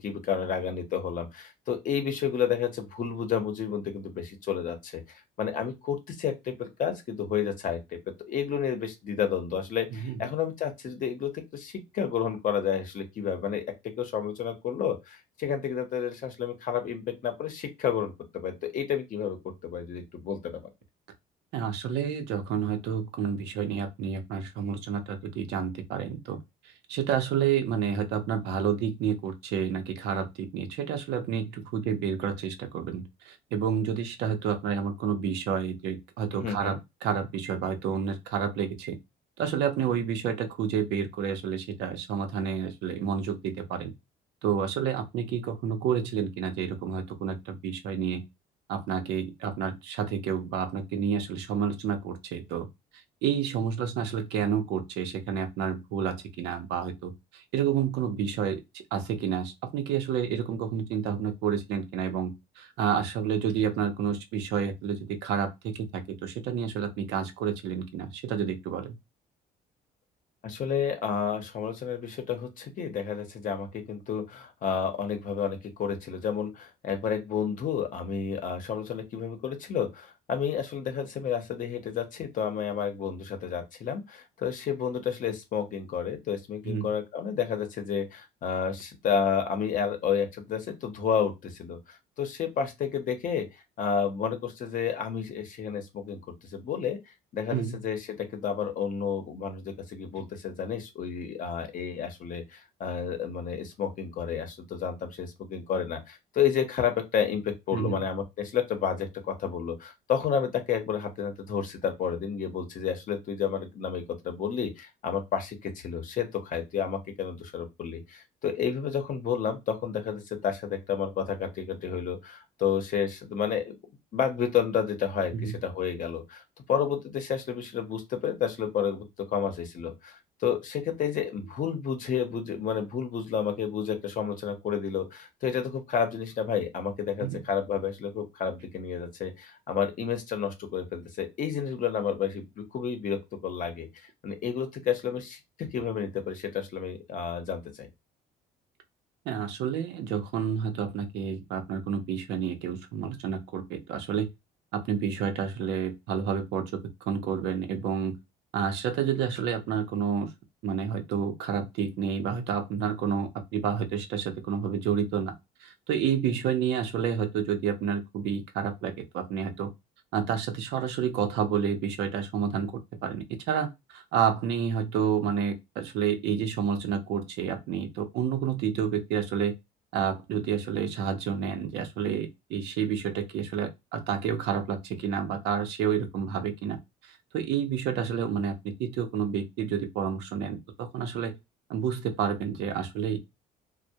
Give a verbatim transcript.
কি কারণে রাগান্বিত হলাম। তো এই বিষয়গুলো দেখা যাচ্ছে ভুল বোঝাবুঝির মধ্যে কিন্তু বেশি চলে যাচ্ছে। মানে আমি করতেছি এক টাইপের কাজ কিন্তু হয়ে যাচ্ছে আরেক টাইপের। তো এগুলো নিয়ে বেশ দ্বিধাদ্বন্দ্ব। আসলে হুম, এখন আমি চাচ্ছি যদি এগুলো থেকে একটু শিক্ষা গ্রহণ করা যায় আসলে কিভাবে? মানে একটা কেউ সমালোচনা করলো, সেখান থেকে যাতে আসলে আমি খারাপ ইমপ্যাক্ট না পড়ে শিক্ষা গ্রহণ করতে পারি। তো এইটা আমি কিভাবে করতে পারি যদি একটু বলতেন আমাকে? হ্যাঁ, আসলে যখন হয়তো কোনো বিষয় নিয়ে আপনি আপনার সমালোচনাটা যদি জানতে পারেন, তো সেটা আসলে মানে হয়তো আপনার ভালো দিক নিয়ে করছে নাকি খারাপ দিক নিয়ে, সেটা আসলে আপনি একটু খুঁজে বের করার চেষ্টা করবেন। এবং যদি সেটা হয়তো আপনার এমন কোনো বিষয় যে হয়তো হুম, হুম। খারাপ, খারাপ বিষয় বা হয়তো অন্যের খারাপ লেগেছে, তো আসলে আপনি ওই বিষয়টা খুঁজে বের করে আসলে সেটা সমাধানে আসলে মনোযোগ দিতে পারেন। তো আসলে আপনি কি কখনো করেছিলেন কিনা যে এরকম হয়তো কোনো একটা বিষয় নিয়ে আপনাকে আপনার সাথে কেউ বা আপনাকে নিয়ে আসলে সমালোচনা করছে। তো এই সমালোচনা আসলে কেন করছে? সেখানে আপনার ভুল আছে কিনা? বা হয়তো এরকম কোনো বিষয় ছি আছে কিনা? আপনি কি আসলে এরকম কখনো চিন্তা-ভাবনা করেছিলেন কিনা? এবং আ আসলে যদি আপনার কোনো স বিষয় আসলে যদি খারাপ থেকে থাকে, তো সেটা নিয়ে আসলে আপনি কাজ করেছিলেন কিনা? সেটা যদি একটু বলেন। আসলে আ সমালোচনার বিষয়টা হচ্ছে কি, দেখা যাচ্ছে যে আমাকে কিন্তু আ অনেকভাবে অনেকে করেছিল। যেমন একবার এক বন্ধু আমি আ সমালোচনা কিভাবে করেছিল? আমি আসলে দেখা যাচ্ছে আমি রাস্তা দিয়ে হেঁটে যাচ্ছি। তো আমি আমার এক বন্ধুর সাথে যাচ্ছিলাম। তো সে বন্ধুটা আসলে স্মোকিং করে। তো স্মোকিং হুম, করার কারণে দেখা যাচ্ছে যে আ সে তা আমি আর ওই একসাথে যাচ্ছি তো ধোঁয়া উঠতেছিল। তো সে পাশ থেকে দেখে আ মনে করছে যে আমি সে সেখানে স্মোকিং করতেছি বলে দেখা হুম, যাচ্ছে যে সেটা কিন্তু আবার অন্য মানুষদের কাছে গিয়ে বলতেছে, "জানিস ওই আ এ আসলে আ মানে স্মোকিং করে। আসলে তো জানতাম সে স্মোকিং করে না।" তো এই যে খারাপ একটা ইমপ্যাক্ট পড়ল। হুম, মানে আমাকে আসলে একটা বাজে একটা কথা বলল। তখন আমি তাকে একবারে হাতে নাতে ধরছি। তার পরের দিন গিয়ে বলছি যে, "আসলে তুই যে আমার নামে এই কথাটা বললি, আমার পাশে কে ছিল? সে তো খায়। তুই আমাকে কেন দোষারোপ করলি?" তো এইভাবে যখন বললাম তখন দেখা যাচ্ছে তার সাথে একটা আমার কথা কাটাকাটি হইল। তো সে স মানে বাকবিতণ্ডা যেটা হয় আরকি হুম, সেটা হয়ে গেল। তো পরবর্তীতে সে আসলে বিষয়টা বুঝতে পেরে তো আসলে পরবর্তীতে ক্ষমা চাইছিল। তো সেক্ষেত্রে এই যে ভুল বুঝে, বুঝে মানে ভুল বুঝলো আমাকে বুঝে একটা সমালোচনা করে দিল। তো এটা তো খুব খারাপ জিনিস না ভাই? আমাকে দেখা হুম, যাচ্ছে খারাপভাবে আসলে খুব খারাপ দিকে নিয়ে যাচ্ছে। আমার ইমেজটা নষ্ট করে ফেলতেছে। এই জিনিসগুলো না আমার বেশি খুবই বিরক্তকর লাগে। মানে এগুলো থেকে আসলে আমি শিক্ষা কিভাবে নিতে পারি সেটা আসলে আমি আ জানতে চাই। হ্যাঁ, আসলে যখন হয়তো আপনাকে বা আপনার কোনো বিষয় নিয়ে কেউ সমালোচনা করবে, তো আসলে আপনি বিষয়টা আসলে ভালোভাবে পর্যবেক্ষণ করবেন এবং আ সেটাতে যদি আসলে আপনার কোনো মানে হয়তো খারাপ দিক নেই বা হয়তো আপনার কোনো আপনি বা হয়তো সেটার সাথে কোনোভাবে জড়িত না। তো এই বিষয় নিয়ে আসলে হয়তো যদি আপনার খুবই খারাপ লাগে, তো আপনি হয়তো আ তার সাথে সরাসরি কথা বলে বিষয়টা সমাধান করতে পারেন। এছাড়া আ আপনি হয়তো মানে আসলে এই যে সমালোচনা করছে আপনি তো অন্য কোনো তৃতীয় ব্যক্তির আসলে আ যদি আসলে সাহায্য নেন যে আসলে এই সেই বিষয়টা কি আসলে আ তাকেও খারাপ লাগছে কিনা বা তার সেও এরকম ভাবে কিনা। তো এই বিষয়টা আসলে মানে আপনি তৃতীয় কোনো ব্যক্তির যদি পরামর্শ নেন তো তখন আসলে বুঝতে পারবেন যে আসলেই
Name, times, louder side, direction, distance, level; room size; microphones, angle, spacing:
voice 1, 0.0-5.0 5.4-8.0 8.3-20.6 36.3-36.8 70.4-97.0 97.3-123.7 124.1-126.4 126.7-143.9 144.2-147.9, left 8 dB, 50° left, 0.7 m, -31 dB
voice 2, 21.5-26.4 26.9-39.0 39.4-43.9 44.4-48.2 48.7-52.7 53.2-69.0 86.7-86.9 97.5-97.8 107.7-108.0 125.3-125.5 137.2-137.4 149.3-154.3 154.7-158.1 158.5-160.3 160.6-165.3 165.6-169.7 170.1-172.7 173.0-179.5 179.9-186.8 187.0-191.4 191.7-193.2, right 8 dB, 85° right, 0.6 m, -30 dB
2.2 x 2.1 x 2.7 m
cardioid pair, 110°, 17 cm